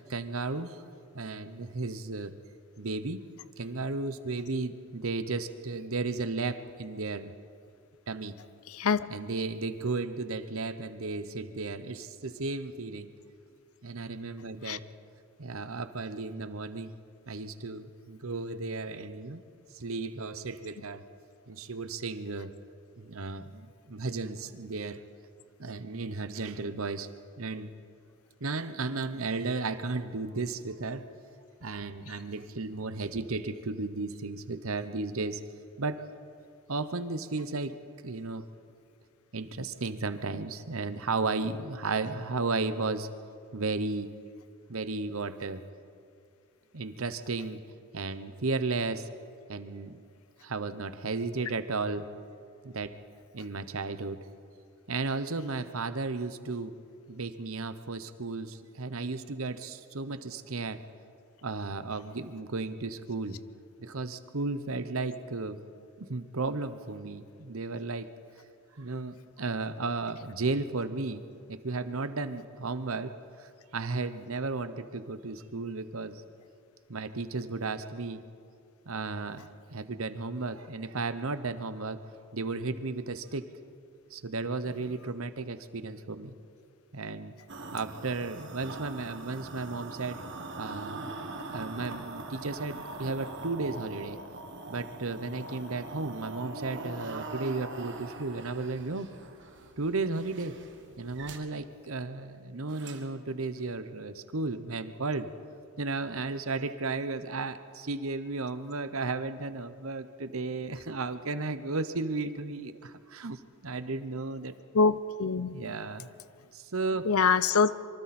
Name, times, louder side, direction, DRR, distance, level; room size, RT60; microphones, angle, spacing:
voice 1, 0.1-0.8 1.1-2.3 2.8-3.2 3.6-7.3 8.1-8.3 9.1-13.1 13.8-14.8 15.4-16.9 17.3-19.4 19.7-21.0 21.5-22.5 23.0-25.0 25.6-27.1 27.4-27.7 28.4-31.0 31.6-35.4 35.8-36.0 36.7-37.7 38.0-38.5 39.3-43.1 43.5-44.1 44.7-45.6 46.7-47.6 47.9-49.1 49.5-50.0 50.4-52.1 52.6-52.9 53.3-54.2 54.9-56.7 57.1-60.8 61.4-63.4 63.8-65.6 66.1-68.1 68.8-73.1 73.4-76.2 76.9-78.2 78.9-82.0 82.3-83.4 84.1-86.3 86.9-87.3 87.7-90.2 90.6-91.1 91.5-94.2 94.7-99.1 99.8-100.5 101.0-105.3 105.8-114.5 115.5-116.1 116.5-117.0, right 3 dB, 70° right, 11 dB, 1.0 m, -34 dB
voice 2, 8.7-9.1 14.6-14.8 114.7-115.6 117.0-117.8, left 5 dB, 80° left, 16 dB, 0.7 m, -25 dB
sound 1, 87.5-101.4 102.7-103.1 103.6-103.7, right 2 dB, 55° right, 1.6 m, -42 dB
26.0 x 24.0 x 4.4 m, 2.3 s
head